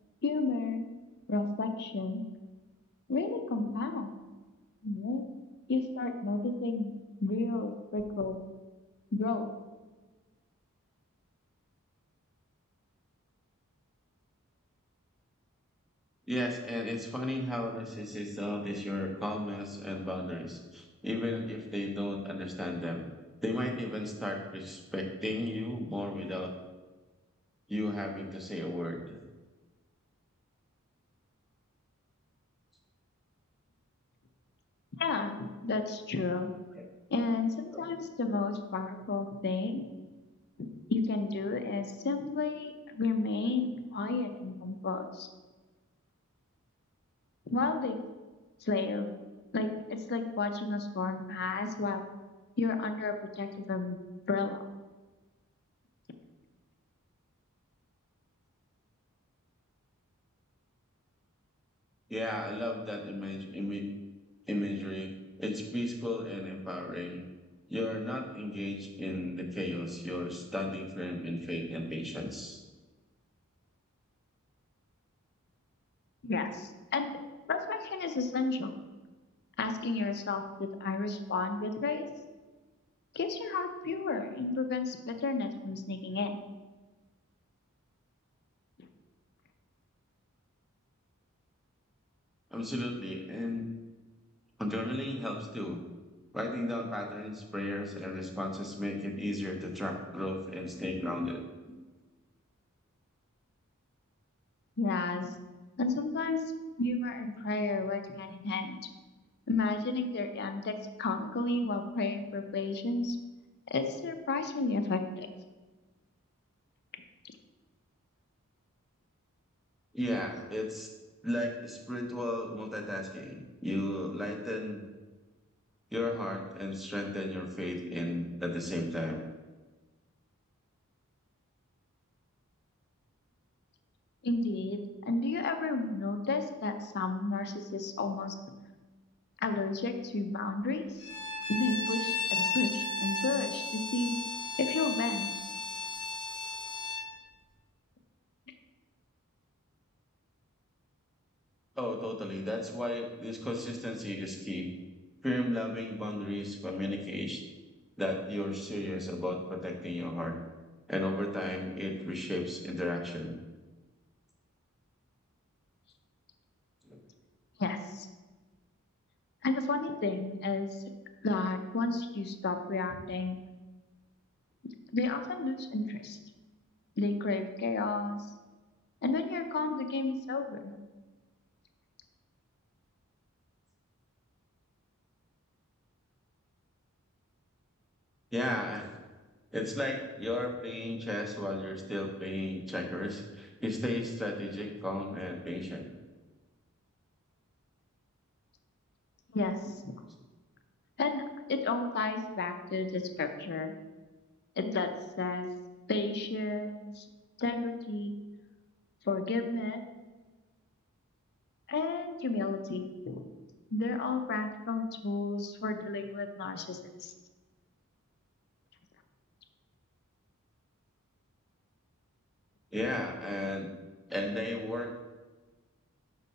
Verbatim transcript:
humor, reflection really compound. You know? You start noticing real sprinkles growth. Yes, and it's funny how narcissists notice your calmness and boundaries, even if they don't understand them. They might even start respecting you more without you having to say a word. Yeah, that's true. And sometimes the most powerful thing you can do is simply remain quiet and composed while they flail. Like it's like watching a storm pass while you're under a protective umbrella. Yeah, I love that image, imi- imagery. It's peaceful and empowering. You're not engaged in the chaos, you're standing firm in faith and patience. Yes, and reflection is essential. Asking yourself, did I respond with grace? Keeps your heart pure and prevents bitterness from sneaking in. Absolutely. And journaling helps too. Writing down patterns, prayers, and responses make it easier to track growth and stay grounded. Yes, and sometimes humor and prayer work hand in hand. Imagining their antics comically while praying for patience is surprisingly effective. Yeah, it's like spiritual multitasking. You lighten your heart and strengthen your faith in at the same time. Indeed. And do you ever notice that some narcissists almost allergic to boundaries? They push and push and push to see if you'll bend. Oh, totally. That's why this consistency is key. Firm, loving boundaries communication that you're serious about protecting your heart. And over time, it reshapes interaction. Yes. And the funny thing is that once you stop reacting, they often lose interest. They crave chaos. And when you're calm, the game is over. Yeah, it's like you're playing chess while you're still playing checkers. You stay strategic, calm, and patient. Yes. And it all ties back to the scripture. It that says patience, integrity, forgiveness, and humility. They're all practical tools for dealing with narcissists. Yeah, and and they work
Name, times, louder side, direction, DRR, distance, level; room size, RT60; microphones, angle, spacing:
voice 1, 0.2-0.9 1.3-2.2 3.1-4.1 4.8-5.3 5.7-6.9 7.2-8.4 9.1-9.5 35.0-36.5 37.1-39.9 40.6-45.3 47.5-48.0 48.6-49.1 49.5-52.0 52.6-54.0 54.3-54.6 76.2-77.2 77.5-78.7 79.6-82.1 83.1-86.4 88.8-88.9 104.8-105.3 105.8-106.4 106.8-108.8 109.5-113.2 113.7-115.3 134.2-138.3 139.4-141.1 141.5-144.1 144.6-145.3 167.6-168.1 169.4-170.8 171.2-173.4 174.9-176.2 177.0-178.3 179.0-180.7 199.3-199.6 199.8-199.9 201.0-201.2 201.5-203.7 204.6-204.9 205.2-205.5 205.9-207.0 207.4-208.1 209.0-209.8 211.7-213.3 213.7-217.1, left 3 dB, 50° left, 7 dB, 0.5 m, -32 dB
voice 2, 16.3-23.0 23.4-26.5 27.7-29.2 36.8-36.9 37.7-37.9 62.1-63.8 64.5-65.1 65.4-67.2 67.7-72.6 92.5-93.6 94.6-95.8 96.3-101.5 119.9-120.9 121.2-124.8 125.9-129.2 151.8-154.7 155.2-157.4 158.0-160.4 160.9-163.4 166.9-167.0 188.3-188.9 189.5-195.9 222.7-223.7 224.1-225.1, left 1 dB, ahead, 1 dB, 0.7 m, -35 dB
Bowed string instrument, 141.0-147.1, left 4 dB, 20° left, 1.1 m, -34 dB
5.5 x 4.0 x 5.4 m, 1.2 s
head